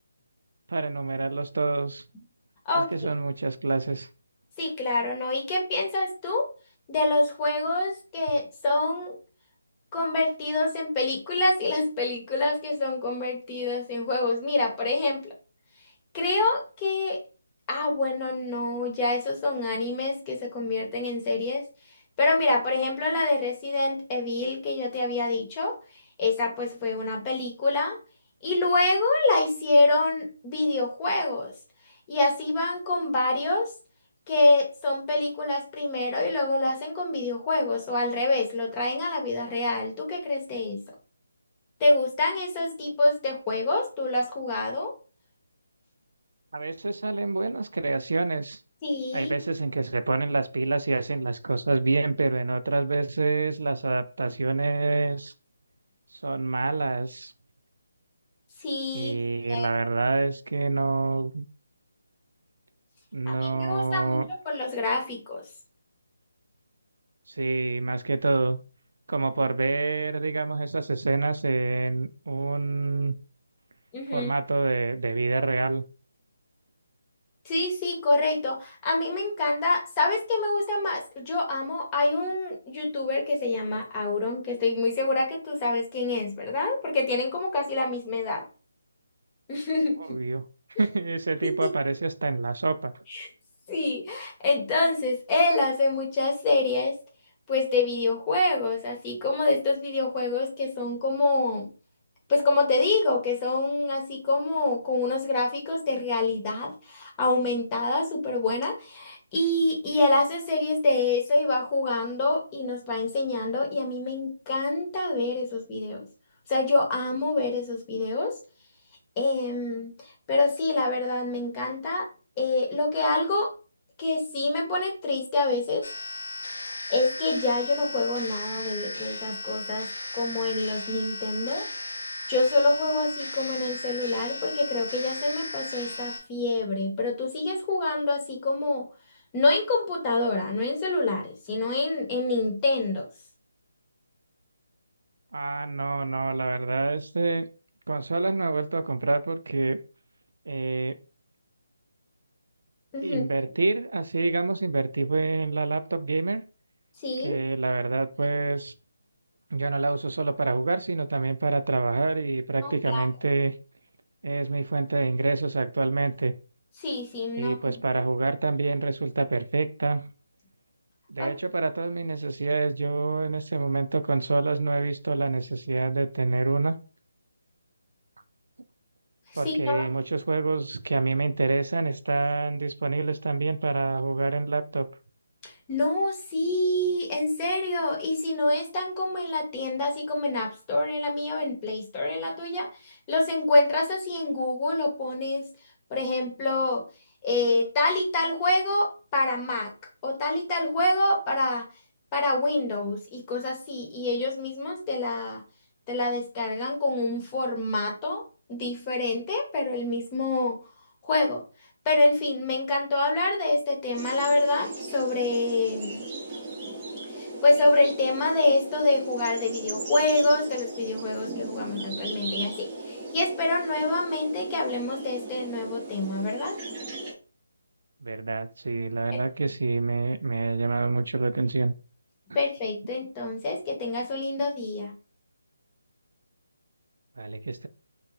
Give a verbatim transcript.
para enumerarlos todos. Es que Ok, son muchas clases. sí, claro, ¿no? ¿Y qué piensas tú de los juegos que son convertidos en películas y las películas que son convertidos en juegos? Mira, por ejemplo, creo que, ah, bueno, no, ya esos son animes que se convierten en series. Pero mira, por ejemplo, la de Resident Evil que yo te había dicho, esa pues fue una película y luego la hicieron videojuegos. Y así van con varios que son películas primero y luego lo hacen con videojuegos o al revés, lo traen a la vida real. ¿Tú qué crees de eso? ¿Te gustan esos tipos de juegos? ¿Tú lo has jugado? A veces salen buenas creaciones. Hay Sí. veces en que se ponen las pilas y hacen las cosas bien, pero en otras veces las adaptaciones son malas. Sí, Y la verdad es que no, a mí me gusta no, mucho por los gráficos. sí, más que todo, como por ver, digamos, esas escenas en un Ujú. formato de, de vida real. Sí, sí, correcto. A mí me encanta. ¿Sabes qué me gusta más? Yo amo. Hay un youtuber que se llama Auron, que estoy muy segura que tú sabes quién es, ¿verdad? Porque tienen como casi la misma edad. Obvio. Ese tipo aparece hasta en la sopa. Sí, entonces él hace muchas series, pues de videojuegos, así como de estos videojuegos que son como, pues como te digo, que son así como con unos gráficos de realidad aumentada, súper buena. Y, y él hace series de eso y va jugando y nos va enseñando y a mí me encanta ver esos videos. O sea, yo amo ver esos videos. Em, pero sí, la verdad, me encanta. Eh, lo que algo que sí me pone triste a veces es que ya yo no juego nada de, de esas cosas como en los Nintendo. Yo solo juego así como en el celular porque creo que ya se me pasó esa fiebre. Pero tú sigues jugando así como, no en computadora, no en celulares, sino en, en Nintendos. Ah, no, no, la verdad, este, consolas no he vuelto a comprar porque eh, Ujú. invertir, así digamos, invertir en la laptop gamer, Sí, que la verdad, pues, yo no la uso solo para jugar, sino también para trabajar y no, claro. prácticamente es mi fuente de ingresos actualmente. Sí, sí, Y no. pues para jugar también resulta perfecta. De hecho, para todas mis necesidades, yo en este momento consolas no he visto la necesidad de tener una, Sí, no. porque muchos juegos que a mí me interesan están disponibles también para jugar en laptop. No, sí, en serio. Y si no están como en la tienda, así como en App Store en la mía o en Play Store en la tuya, los encuentras así en Google, lo pones, por ejemplo, eh, tal y tal juego para Mac o tal y tal juego para, para Windows y cosas así. Y ellos mismos te la, te la descargan con un formato diferente, pero el mismo juego. Pero en fin, me encantó hablar de este tema, la verdad, sobre, pues sobre el tema de esto de jugar de videojuegos, de los videojuegos que jugamos actualmente y así. Y espero nuevamente que hablemos de este nuevo tema, ¿verdad? ¿Verdad? Sí, la verdad que sí, me, me ha llamado mucho la atención. Perfecto, entonces, que tengas un lindo día. Vale, que está.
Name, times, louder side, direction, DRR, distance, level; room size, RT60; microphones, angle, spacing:
voice 1, 0.7-2.0 2.8-4.1 46.5-48.6 49.1-55.3 56.1-57.3 58.9-61.5 63.1-64.3 67.3-68.6 69.1-73.2 74.1-75.8 90.1-90.4 90.8-92.9 145.3-147.5 147.9-149.8 150.5-151.0 153.0-156.4 157.2-158.7 159.5-163.5 164.2-166.3 167.4-170.0 171.1-176.8 179.4-184.9 228.0-231.7 232.3-232.4 237.2-237.7, right 3 dB, 70° right, 11 dB, 0.3 m, -27 dB
voice 2, 4.6-6.5 6.9-9.2 9.9-15.3 16.1-17.2 17.7-21.6 22.2-25.7 26.2-28.0 28.4-31.5 32.1-33.7 34.3-40.8 41.8-44.9 48.8-49.3 58.6-59.2 59.5-59.7 63.3-65.4 73.9-74.3 77.4-88.4 89.5-90.0 91.6-91.7 93.1-93.3 93.7-96.9 97.5-101.7 102.3-116.0 116.5-118.4 119.2-119.9 120.3-122.1 122.4-123.5 124.0-125.9 126.9-131.7 132.3-138.9 139.3-143.1 152.9-153.2 157.0-157.4 162.6-163.0 166.8-167.7 171.2-171.3 179.4-179.9 185.4-195.5 195.9-196.8 197.2-199.7 200.0-201.7 202.1-205.4 205.9-208.2 208.5-210.6 211.0-211.4 211.8-216.1 217.1-226.6 232.3-234.9, left 2 dB, 20° left, -1 dB, 0.9 m, -26 dB
sound 1, 125.8-136.2, left 2 dB, 80° left, 1.1 m, -36 dB
sound 2, 213.9-227.1, right 2 dB, 25° right, 0.7 m, -37 dB
2.9 x 2.2 x 2.5 m, 0.34 s
figure-of-eight pair, 160°, 0 cm